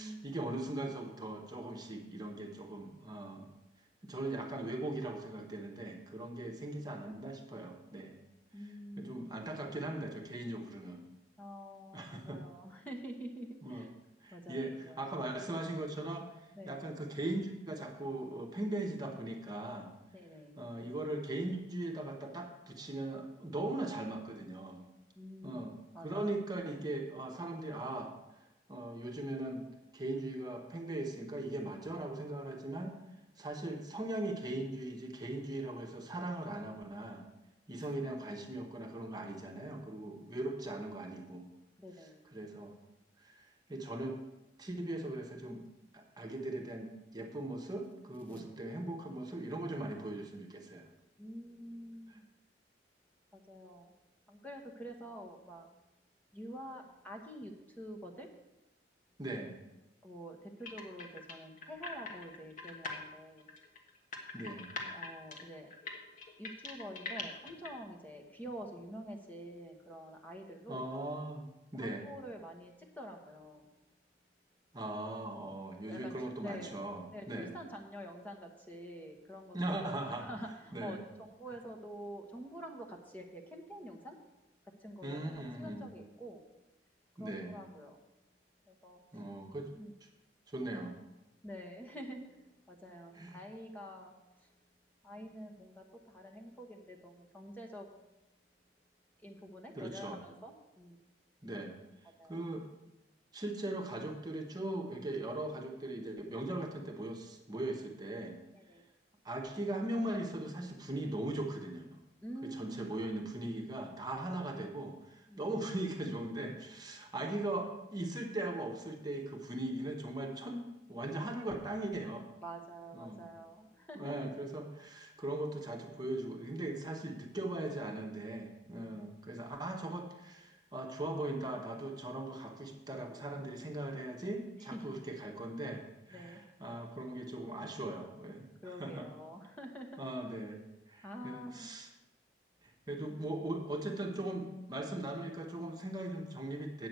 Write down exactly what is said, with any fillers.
이게 어느 순간서부터 조금씩 이런 게 조금 어, 저는 약간 왜곡이라고 생각되는데 그런 게 생기지 않았나 싶어요. 네, 좀 음. 안타깝긴 합니다. 저 개인적으로는. 어, 맞아요. 어, 맞아요, 예, 맞아요. 아까 말씀하신 것처럼 네, 약간 그 개인주의가 자꾸 어, 팽배해지다 보니까 네네. 어, 이거를 개인주의에다 갖다 딱 붙이면 너무나 잘 맞거든요. 음, 어, 맞아요. 그러니까 이게 아, 사람들이 아, 어, 요즘에는 개인주의가 팽배했으니까 이게 맞죠라고 생각을 하지만 사실 성향이 개인주의지 개인주의라고 해서 사랑을 안 하거나 이성에 대한 관심이 없거나 그런 거 아니잖아요. 그리고 외롭지 않은 거 아니고. 네네. 그래서 저는 티비에서 그래서 좀 아- 아기들에 대한 예쁜 모습, 그 모습 때문에 행복한 모습 이런 거 좀 많이 보여줬으면 좋겠어요. 음, 맞아요. 안 그래도 그래서 막 유아, 아기 유튜버들? 네, 뭐 대표적으로 이제 저는 태하라고 이제 기억이 나는데 네, 어 이제 유튜버인데 엄청 이제 귀여워서 유명해진 그런 아이들로 아, 네. 광고를 많이 찍더라고요. 아, 어, 요즘에 약간 출, 그런 것도 네, 많죠. 네, 네. 출산 장려 영상 같이 그런 것도 어, 네. 정부에서도 정부랑도 같이 이렇게 캠페인 영상 같은 음, 걸로 한번 찍은 적이 음, 있고 음. 네. 그렇더라고요. 그래서 어, 그, 음, 좋네요. 네, 맞아요. 아이가 아이는 뭔가 또 다른 행복인데 너무 경제적인 부분에 그렇죠. 연연하면서 음, 네. 맞아요. 그, 실제로 가족들이 쭉, 이렇게 여러 가족들이 이제 명절 같은 때 모였, 모여 있을 때, 네네. 아기가 한 명만 있어도 사실 분위기 너무 좋거든요. 그 전체 음, 모여있는 분위기가 다 하나가 되고, 너무 음, 분위기가 좋은데, 아기가 있을 때하고 없을 때의 그 분위기는 정말 천, 완전 하늘과 땅이에요. 맞아요, 어. 맞아요. 네, 그래서 그런 것도 자주 보여주고, 근데 사실 느껴봐야지 아는데, 어, 음, 그래서, 아, 저거 아, 좋아 보인다. 나도 저런 거 갖고 싶다라고 사람들이 생각을 해야지 자꾸 그렇게 갈 건데, 네, 아, 그런 게 조금 아쉬워요. 네. 그러게요. 아, 네. 네. 아, 그래도 뭐, 어- 어쨌든 조금 말씀 나누니까 조금 생각이 좀 정립이 되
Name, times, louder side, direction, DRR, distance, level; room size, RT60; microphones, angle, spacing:
voice 1, 0.0-3.5 4.0-8.2 8.6-11.0 11.9-12.4 13.6-13.9 14.2-16.3 16.7-19.9 20.6-24.8 25.4-28.1 28.7-29.6 29.9-33.0 33.4-37.3 37.7-41.5 42.0-42.7 43.2-44.2 44.6-45.6 45.9-50.9 52.1-52.2 59.2-59.6 64.3-64.7 70.7-72.1 74.7-77.5 79.5-81.0 85.0-85.9 87.2-87.6 89.1-89.7 90.5-91.0 93.1-93.4 95.2-95.3 99.7-100.2 101.4-101.7 102.3-102.7 103.3-108.4 109.2-111.9 112.4-120.6 120.9-122.3 122.9-123.3 123.9-139.1 140.0-141.9 142.6-146.9, right 1 dB, 25° right, 2 dB, 1.1 m, -39 dB
voice 2, 8.5-9.2 11.4-13.9 14.3-15.1 16.6-16.8 20.1-20.6 25.2-25.7 25.9-26.3 40.0-40.3 41.8-42.2 48.3-48.5 51.2-52.2 53.3-53.9 54.3-55.7 56.3-58.3 60.0-63.5 64.9-65.7 66.4-70.9 71.7-73.6 75.9-76.1 76.4-76.7 77.1-79.6 80.2-84.2 84.8-86.4 87.2-88.0 88.7-89.0 89.7-89.9 91.4-92.3 92.7-94.1 95.0-97.9 99.2-101.0 102.2-102.4 108.5-108.8 112.2-112.8 115.3-115.4 122.4-124.1 128.7-129.0 134.7-134.8 136.1-136.4 138.6-140.0 141.0-141.7, equal, 10° left, 1 dB, 1.0 m, -47 dB
sound 1, 60.6-63.0 63.4-67.7, left 3 dB, 50° left, 1.4 m, -42 dB
8.3 x 6.0 x 8.0 m, 0.96 s
head